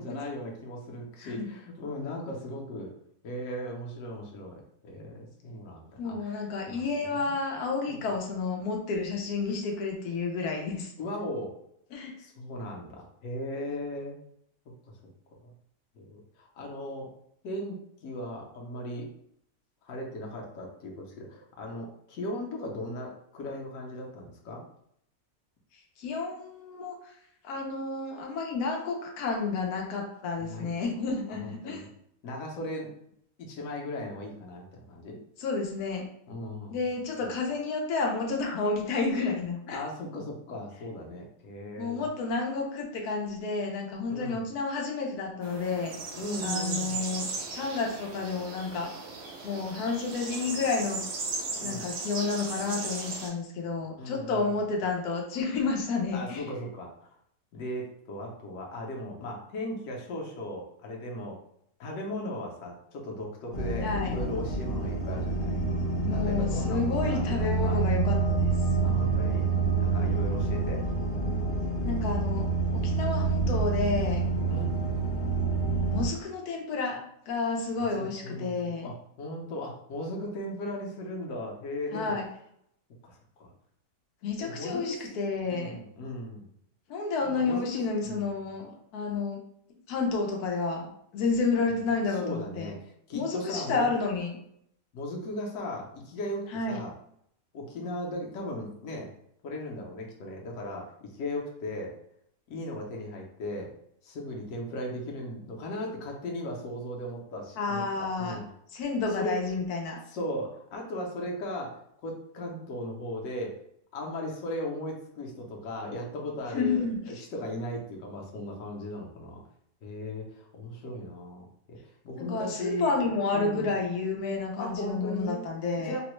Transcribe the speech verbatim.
じゃないような気もするし、うん、なんかすごくえー、面白い面白い、えー、そうなんだ。もうなんか家はアオリイカをその持ってる写真にしてくれっていうぐらいです。わお、そうなんだ。へえ、そっかそっか。えーあの、天気はあんまり晴れてなかったっていうことですけど、あの、気温とかどんなくらいの感じだったんですか？気温も、あのーあんまり南国感がなかったですないね。か。あ、本当に。長袖一枚ぐらいの方がいいかな、みたいな感じ。そうですね。うん。で、ちょっと風によってはもうちょっと羽織りたいぐらいの。あ、そっかそっか、そうだね。へもうもっとえ。南国って感じで、なんか本当に沖うん。縄初めてだったので、うんうあんのー、さんがつとかでもなんか、もう半袖でいいぐらいの、なんかうん。気温なのかなって思ってたんですけど、うん。うちょっと思ってんうん。たんと違いましたね。あ、そうかそうか。で、えっと、あとは、あ、でも、まあ、天気が少々、あれでも、食べ物はさ、ちょっと独特で、はい。いろいろ美味しいものがいっぱいあるじゃない。例えば、もうどんなものすごい食べがあったの物がか。良かったです。あ、本当に、なんかいろいろ教えて。なんかあの、沖縄本島で、うん。もずくの天ぷらがすごもずい美味しくくの、て、あ、本当、あ、もずく天ぷらにするんだ。へえ、ではい。も、そっかそっか。めちゃくちゃ美味しくもずくす、うて、ん、うん。なんであんなに美もずくす、味しいのに、そうん。の、あの、関東とかでは全然売られてないんだろうとそう思って。だね。きっもずとさ、く自体あるも、のに、もずくがさ、生きが良くてはい。さ、沖縄だけ多分ね、取れるんだろうね、きっとね。だから、生きが良くて、いいのが手に入って、すぐに天ぷらにできるのかなって勝手には想像で思ったし、思った。うあー、ん。鮮度が大それ、事みたいな。そう。あとはそれか、こ、関東の方で、あんまりそれを思いつく人とか、やったことある人がいないっていうか、まあそんな感じなのかな。へえ、面白いな。え、僕なんかスーパーに昔、もあるぐらいうん。有名な感あ、じのものだっ本当に。たんで、じゃあ、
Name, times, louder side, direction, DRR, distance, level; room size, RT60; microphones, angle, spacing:
voice 1, 0.0-2.9 3.2-6.4 6.7-7.4 7.9-8.0 11.0-11.5 12.2-14.2 14.9-15.0 15.4-15.5 15.9-17.1 17.4-19.1 19.8-24.6 30.4-30.7 31.4-31.9 32.2-32.9 33.4-35.2 36.3-36.8 39.7-42.1 44.1-44.4 46.2-47.0 51.6-51.9 54.0-54.6 56.1-57.1 57.5-61.4 61.8-65.6 66.1-67.8 68.8-69.5 69.8-70.9 74.5-74.8 77.8-82.2 83.0-83.5 84.4-85.0 85.4-86.5 87.2-88.3 92.1-93.9 94.9-96.9 97.5-99.1 99.4-101.9 102.5-103.7 104.0-108.5 109.2-109.4 110.1-113.6 113.9-119.4 119.8-123.1 123.3-123.7 124.6-125.4 125.8-126.0, left 1 dB, 65° left, -1 dB, 1.1 m, -37 dB
voice 2, 6.0-10.9 11.9-12.1 26.0-27.1 27.4-31.9 35.4-36.1 36.7-39.8 41.8-46.0 46.4-48.9 49.4-51.1 51.6-56.4 63.8-64.1 66.0-68.5 71.8-74.2 75.8-78.9 81.9-82.3 84.2-85.8 86.9-89.4 89.9-92.7 93.1-94.4 96.5-96.8 107.6-108.4 108.7-110.0 116.5-117.0 122.2-126.0, left 4 dB, 85° left, 1 dB, 1.1 m, -30 dB
sound 1, 45.4-53.3, right 3 dB, 75° right, 1.2 m, -37 dB
sound 2, 63.5-76.1, right 3 dB, 45° left, 0.9 m, -27 dB
3.7 x 2.1 x 3.0 m, 0.71 s
omnidirectional pair, 1.6 m